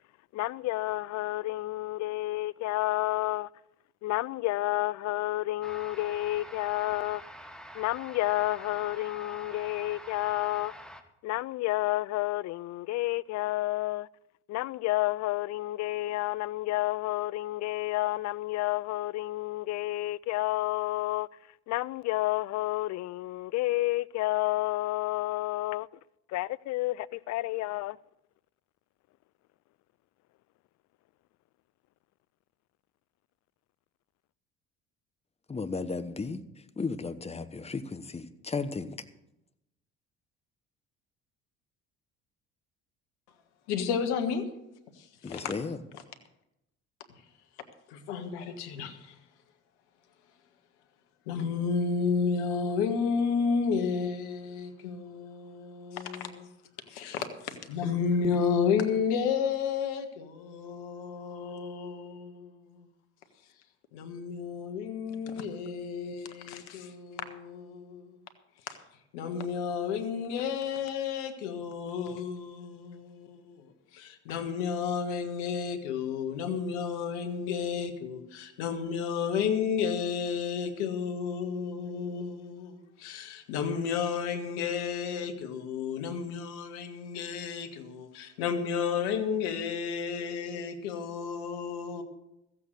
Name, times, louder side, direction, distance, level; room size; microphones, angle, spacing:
voice 1, 0.3-3.5 4.0-7.2 7.7-10.7 11.2-14.1 14.5-21.3 21.7-25.9 26.3-28.0, left 17 dB, 55° left, 0.5 m, -30 dB
sound 1, 5.6-11.0, equal, ahead, 1.4 m, -46 dB
voice 2, 35.5-36.4 36.8-38.9 45.2-45.8, left 4 dB, 20° left, 1.1 m, -34 dB
voice 3, 43.7-44.4 45.0-45.5 47.9-49.1 51.3-56.5 56.9-62.9 63.9-68.2 68.7-68.8 69.1-73.6 73.9-92.0, left 6 dB, 80° left, 1.6 m, -32 dB
14.5 x 8.4 x 6.5 m
hypercardioid pair, 60°, 33 cm